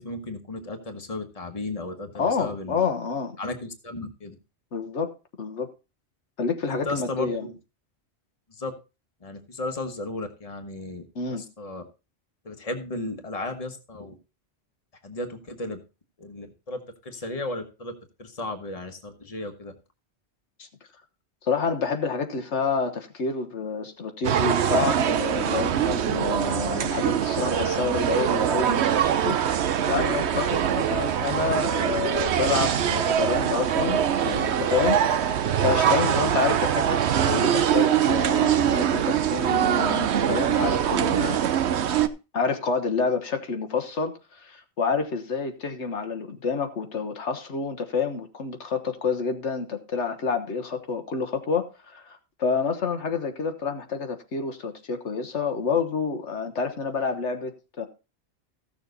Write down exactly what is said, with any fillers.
ممكن يكون اتقتل بسبب التعابين او اتقتل اه بسبب اه اه العناكب السامة كده. بالظبط بالظبط. خليك في انت الحاجات يا اسطى المادية يعني. برضه بالظبط، يعني في سؤال عاوز اساله لك يعني يا امم اسطى، انت بتحب الالعاب يا اسطى والتحديات وكده اللي اللي بتطلب تفكير سريع ولا بتطلب تفكير صعب يعني استراتيجية وكده؟ صراحة أنا بحب الحاجات اللي فيها تفكير استراتيجي وصعب، فاهمني؟ الحاجات دي الصراحة بحسها قريبة أوي من أوي من مجالي. يعني يعني أنا بلعب فالورانت أصلا، أنت فاهم؟ فالورانت زي ما أنت عارف إحنا في في كاتسين، فاهم؟ عارف عارف قواعد اللعبة بشكل مفصل، وعارف ازاي تهجم على اللي قدامك وت- وتحاصره، انت فاهم؟ وتكون بتخطط كويس جدا انت بتلعب هتلعب بايه خطوة كل خطوة. فمثلا حاجة زي كده بصراحة محتاجة تفكير واستراتيجية كويسة. وبرضه آه، انت عارف ان انا بلعب لعبة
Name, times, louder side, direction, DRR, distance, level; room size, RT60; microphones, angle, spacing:
voice 1, 0.0-2.8 3.4-4.4 6.7-7.5 8.5-8.7 9.2-11.0 11.3-11.8 12.4-14.2 15.0-15.8 16.2-19.7, left 2 dB, 35° left, 6 dB, 1.4 m, -34 dB
voice 2, 2.1-3.4 4.7-5.1 5.4-5.7 6.4-7.5 11.1-11.4 20.6-20.7 21.4-29.4 29.9-35.0 35.6-41.4 42.3-57.9, left 5 dB, 85° left, 6 dB, 1.5 m, -28 dB
sound 1, 24.2-42.1, right 9 dB, 75° right, 1.0 m, -23 dB
14.5 x 6.7 x 4.0 m, 0.30 s
omnidirectional pair, 1.2 m